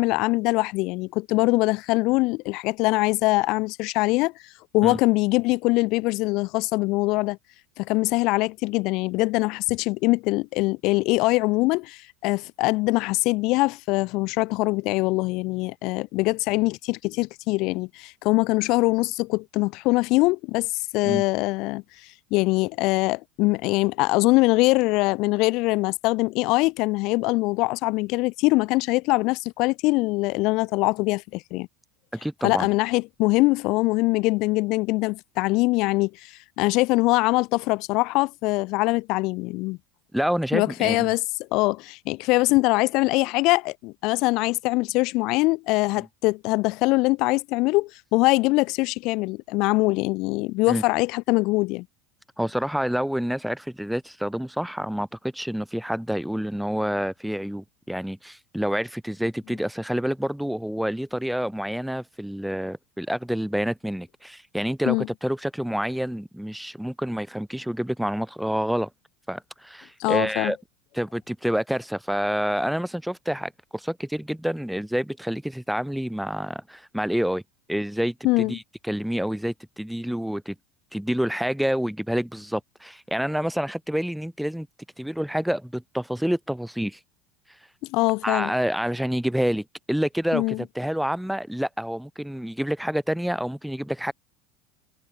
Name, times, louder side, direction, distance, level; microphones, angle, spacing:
voice 1, 0.0-4.3 4.7-7.4 7.8-21.8 22.3-31.7 32.4-39.8 40.5-41.2 41.5-51.8 64.8-65.1 70.0-70.5 78.2-78.6 87.9-88.5 90.3-90.6, left 23 dB, 50° left, 1.4 m, -23 dB
voice 2, 32.2-32.7 40.1-41.1 46.0-46.1 50.7-50.8 52.4-68.9 69.3-70.6 70.9-77.4 77.7-80.6 80.9-84.7 85.0-87.0 88.2-94.1, equal, ahead, 1.9 m, -28 dB
supercardioid pair, 155°, 0 cm